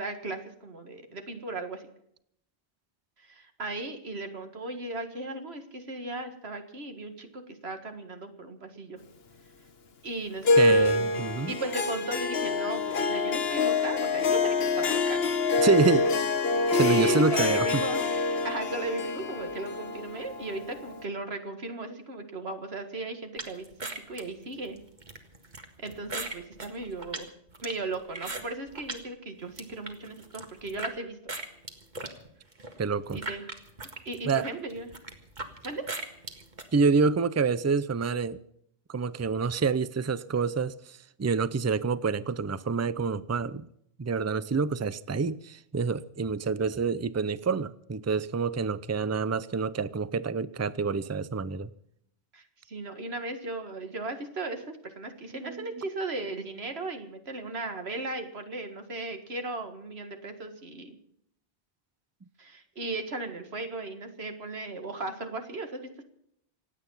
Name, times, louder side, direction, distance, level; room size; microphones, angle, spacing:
voice 1, 0.0-1.8 3.2-9.0 10.0-11.2 11.5-15.3 16.7-23.7 23.9-24.8 25.8-27.3 27.6-31.2 33.1-33.5 34.1-34.9 35.6-35.9 52.3-61.0 62.4-65.9, right 2 dB, 70° right, 2.0 m, -37 dB
Harp, 10.4-21.0, left 3 dB, 70° left, 1.4 m, -26 dB
voice 2, 10.6-11.5 15.6-16.1 16.7-17.7 32.8-33.2 34.3-34.4 36.7-38.4 38.9-43.7 44.0-51.7 55.4-55.7, right 5 dB, 25° right, 0.4 m, -27 dB
sound 1, 23.4-29.0 29.4-30.9 31.3-36.7, right 2 dB, 45° right, 1.9 m, -39 dB
27.0 x 9.0 x 5.6 m
omnidirectional pair, 1.1 m